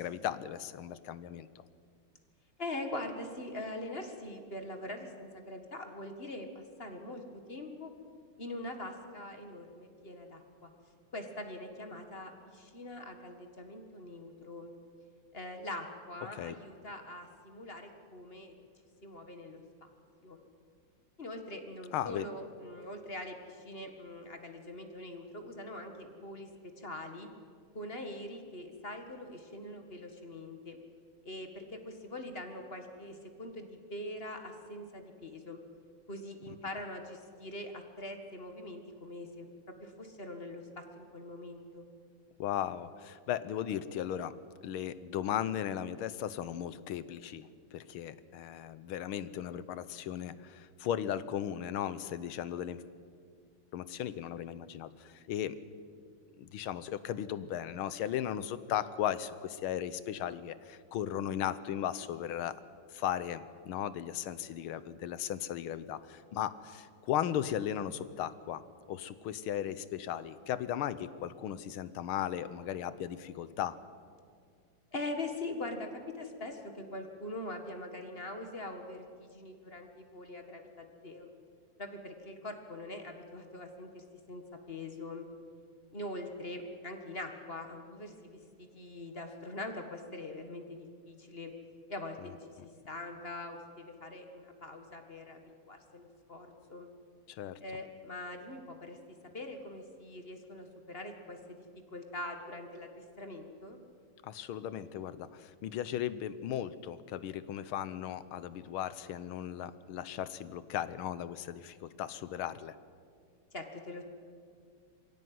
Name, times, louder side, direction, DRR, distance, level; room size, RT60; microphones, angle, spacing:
voice 1, 0.0-1.5 16.3-16.5 21.9-22.3 42.4-44.3 44.6-52.8 53.7-55.6 56.4-62.6 62.9-68.6 68.9-73.8 97.3-97.6 104.2-112.8, left 10 dB, 75° left, 15 dB, 1.7 m, -36 dB
voice 2, 2.6-7.2 7.5-7.9 8.4-10.7 11.1-14.7 15.3-18.5 19.0-19.6 20.2-20.4 21.2-26.5 26.8-27.3 27.7-30.8 31.2-35.6 36.1-39.5 39.8-41.9 74.9-81.3 81.8-85.3 85.9-91.5 91.9-92.3 92.6-96.9 97.6-99.0 99.3-101.6 101.9-103.8 113.5-114.0, left 1 dB, 30° left, 5 dB, 1.8 m, -43 dB
23.0 x 16.5 x 9.5 m, 2.2 s
omnidirectional pair, 2.4 m